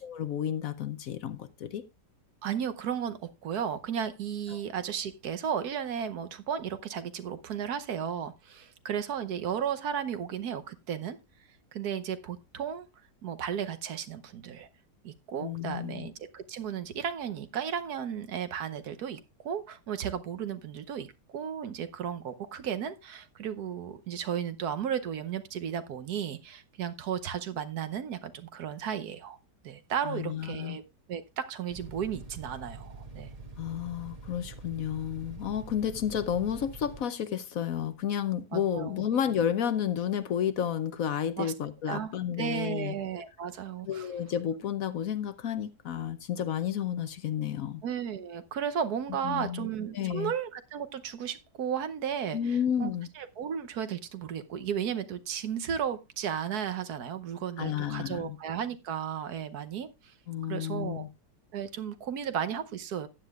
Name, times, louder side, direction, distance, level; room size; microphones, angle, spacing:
voice 1, 0.0-1.8 4.5-4.6 15.4-16.1 30.1-30.8 33.6-42.9 43.9-47.8 49.2-49.7 49.9-50.3 52.3-53.1 57.6-58.4 60.3-61.1, left 9 dB, 60° left, 1.1 m, -31 dB
voice 2, 2.4-11.2 11.7-12.9 13.2-14.7 15.0-21.1 21.3-29.4 29.6-30.8 31.1-33.3 38.5-39.1 41.4-41.5 41.9-42.1 42.4-44.1 47.8-52.9 53.2-60.1 60.5-61.0 61.5-63.1, right 8 dB, 70° right, 1.4 m, -34 dB
sound 1, 31.7-37.0, right 3 dB, 25° right, 1.1 m, -45 dB
15.0 x 9.8 x 2.4 m
omnidirectional pair, 1.8 m